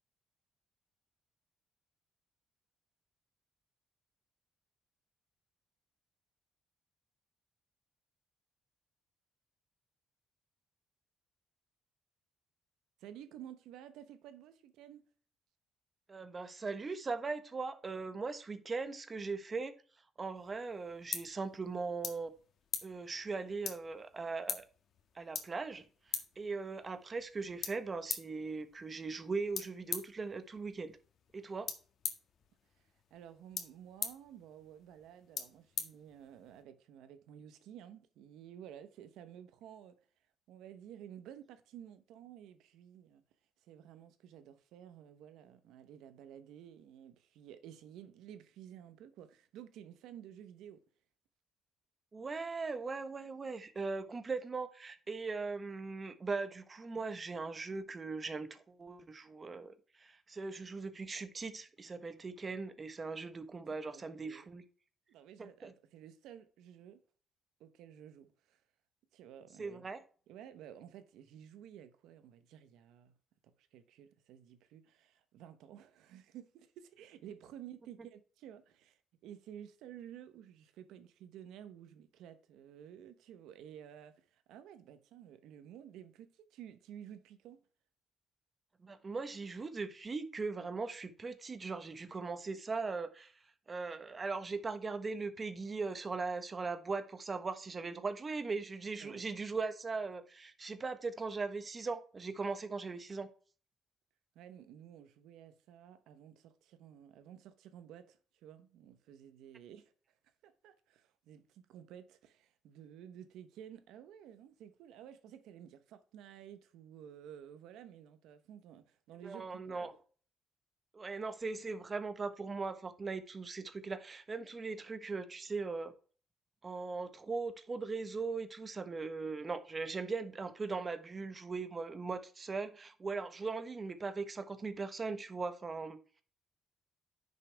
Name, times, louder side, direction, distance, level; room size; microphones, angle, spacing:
voice 1, 13.0-15.1 33.1-40.0 40.5-43.2 43.6-50.8 63.8-64.5 65.1-67.0 67.6-68.6 69.1-69.9 70.3-73.1 73.6-87.6 98.9-99.2 104.3-109.9 110.4-119.9, right 10 dB, 90° right, 1.0 m, -53 dB
voice 2, 16.1-19.7 20.2-22.3 22.8-24.7 25.1-25.8 26.1-31.0 31.3-31.7 52.1-64.6 65.4-65.7 69.6-70.0 88.8-93.3 93.7-103.3 119.2-119.9 120.9-125.9 126.6-136.0, right 4 dB, 35° right, 1.2 m, -39 dB
sound 1, 20.4-36.6, left 7 dB, 65° left, 1.8 m, -45 dB
10.0 x 6.7 x 3.5 m
cardioid pair, 90°, 0 cm